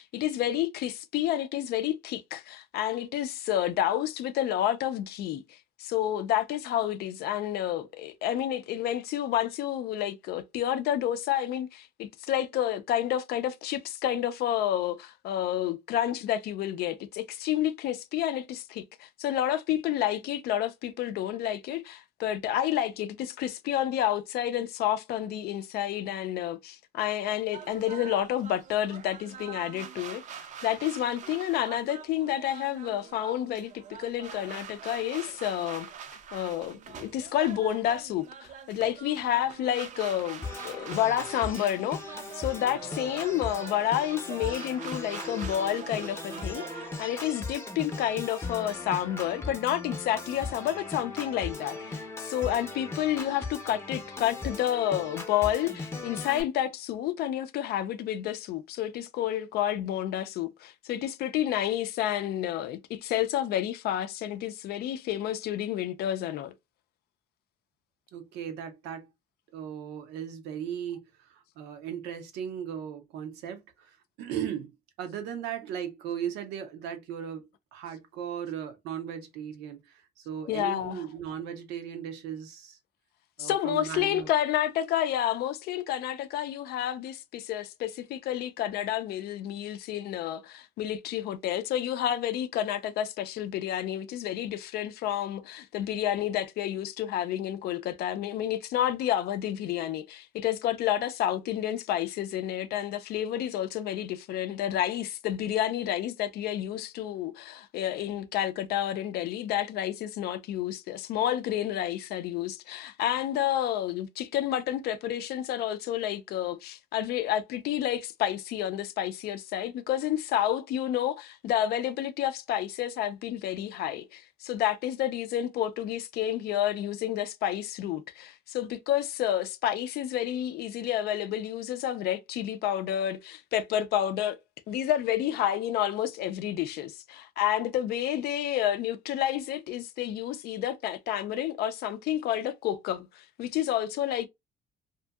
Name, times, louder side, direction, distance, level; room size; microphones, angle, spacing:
voice 1, 0.0-35.9 36.3-66.5 80.5-81.1 83.4-134.4 134.7-144.3, left 11 dB, 70° left, 0.4 m, -30 dB
sound 1, 27.5-47.3, right 7 dB, 45° right, 0.4 m, -44 dB
Organ, 40.4-56.4, left 3 dB, 15° left, 0.6 m, -38 dB
voice 2, 68.1-69.1 69.5-82.8 83.4-84.3, right 9 dB, 90° right, 0.7 m, -37 dB
2.6 x 2.6 x 2.3 m
cardioid pair, 110°, 17 cm